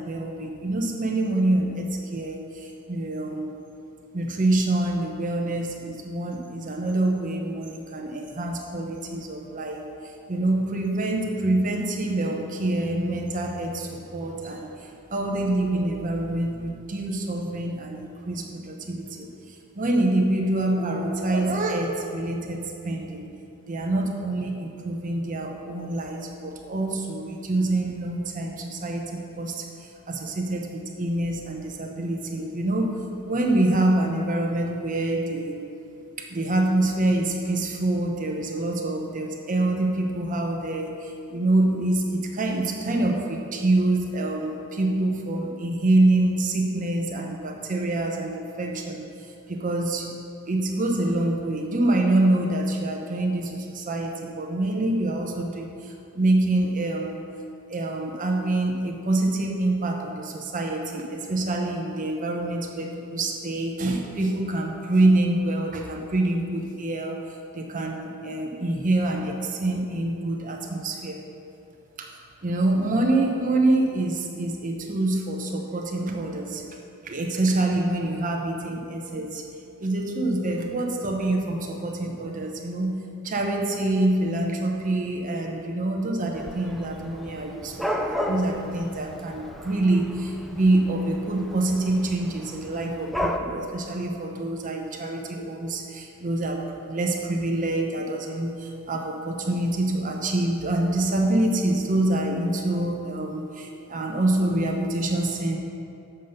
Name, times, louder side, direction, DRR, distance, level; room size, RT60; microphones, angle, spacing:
voice 1, 0.0-3.6 4.1-19.3 19.7-23.3 23.7-29.6 30.1-33.0 33.2-35.6 36.3-49.0 49.5-50.1 50.5-57.2 57.7-67.2 67.5-71.2 72.0-72.1 72.4-76.6 77.0-79.4 79.8-83.0 83.2-105.6, right 2 dB, 35° right, 1 dB, 0.9 m, -26 dB
Dog / Cat, 86.4-93.4, equal, ahead, 0.3 m, -33 dB
7.6 x 5.5 x 5.2 m, 2.6 s
head